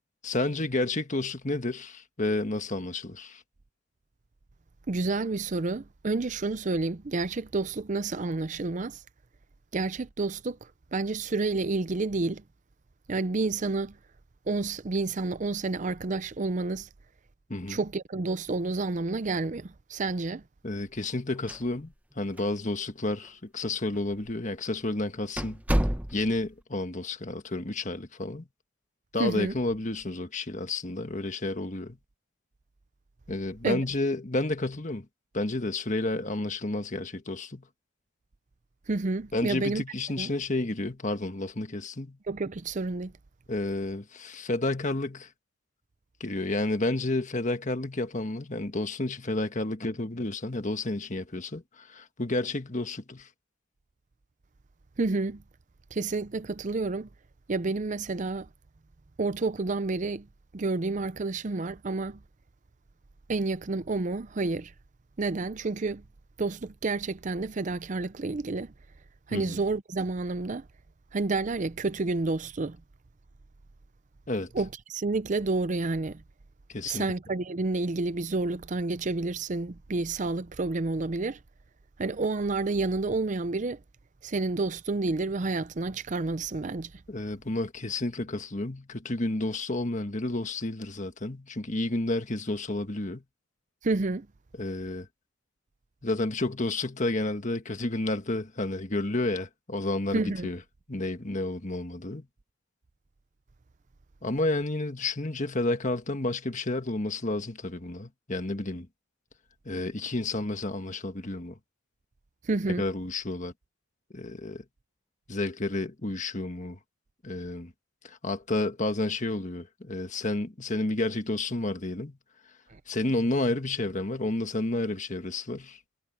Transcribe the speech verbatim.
Sence gerçek dostluk nedir ve nasıl anlaşılır? Güzel bir soru. Önce şunu söyleyeyim. Gerçek dostluk nasıl anlaşılmaz? Gerçek dostluk bence süreyle ilgili değil. Yani bir insana on, bir insanla on sene arkadaş olmanız Hı hı. çok yakın dost olduğunuz anlamına gelmiyor. Sence? Ee, kesinlikle katılıyorum. Hani bazı dostluklar kısa süreli olabiliyor. Yani kısa süreden kastım yeni olan dostluklar, atıyorum üç aylık falan. Hı Daha da hı. yakın olabiliyorsunuz o kişiyle aslında. Öyle şeyler oluyor. Ee, Evet. bence ben de katılıyorum. Bence de süreyle anlaşılmaz gerçek dostluk. Hı hı. Ya Bence bir benim tık işin mesela içine şey giriyor. Pardon, lafını kestim. yok yok hiç sorun değil. Ee, fedakarlık giriyor. Yani bence fedakarlık yapanlar, yani dostun için fedakarlık yapabiliyorsan ya da o senin için yapıyorsa bu gerçek bir dostluktur. Hı hı. Kesinlikle katılıyorum. Ya benim mesela ortaokuldan beri gördüğüm arkadaşım var ama en yakınım o mu? Hayır. Neden? Çünkü dostluk gerçekten de fedakarlıkla ilgili. Hı Hani hı. zor bir zamanımda hani derler ya kötü gün dostu. O Evet, kesinlikle doğru yani. Sen kesinlikle. kariyerinle ilgili bir zorluktan geçebilirsin, bir sağlık problemi olabilir. Hani o anlarda yanında olmayan biri senin dostun değildir ve hayatından çıkarmalısın bence. Ee, buna kesinlikle katılıyorum. Kötü gün dostu olmayan biri dost değildir zaten. Çünkü iyi günde herkes dost olabiliyor. Hı hı. Ee, zaten birçok dostluk da genelde kötü günlerde hani görülüyor ya, o Hı zamanlar hı. bitiyor. Ne, ne olup ne olmadığı. Ama yani yine düşününce fedakarlıktan başka bir şeyler de olması lazım tabii buna. Yani ne bileyim, e, iki insan mesela anlaşılabiliyor mu? Hı Ne hı. kadar uyuşuyorlar? E, zevkleri uyuşuyor mu? E, hatta bazen şey oluyor. E, sen senin bir gerçek dostun var diyelim. Senin ondan ayrı bir çevren var. Onun da senden ayrı bir çevresi var.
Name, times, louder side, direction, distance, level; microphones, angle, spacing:
voice 1, 0.2-3.4 17.5-17.8 20.6-25.6 26.1-28.4 29.1-32.0 33.3-35.1 35.3-37.6 39.3-42.2 43.5-45.3 46.2-53.3 69.3-69.6 74.3-74.5 76.7-77.0 87.1-93.2 94.6-95.1 96.0-100.6 100.9-102.3 104.2-108.9 109.6-111.6 112.8-113.5 114.1-114.6 115.3-116.8 117.2-117.7 118.0-122.2 122.9-125.8, left 2 dB, 35° left, 1.5 m, -31 dB
voice 2, 4.9-9.0 9.7-12.4 13.1-14.0 14.5-16.9 17.7-20.4 29.2-29.5 33.6-33.8 38.9-39.8 40.2-40.3 42.3-43.1 55.0-55.4 55.9-57.1 57.5-58.5 59.2-60.3 60.5-62.2 63.3-64.7 65.2-66.0 66.4-68.7 69.3-70.7 71.1-72.8 74.5-76.2 76.9-81.4 82.0-83.8 84.2-87.0 93.8-94.3 100.1-100.5 112.4-112.8 122.7-122.8, right 3 dB, 35° right, 0.5 m, -29 dB
sound 1, 21.3-22.1 22.4-22.5 23.2-23.3 24.1-24.3 24.7-24.8 25.4-26.5, equal, 10° right, 0.8 m, -29 dB
head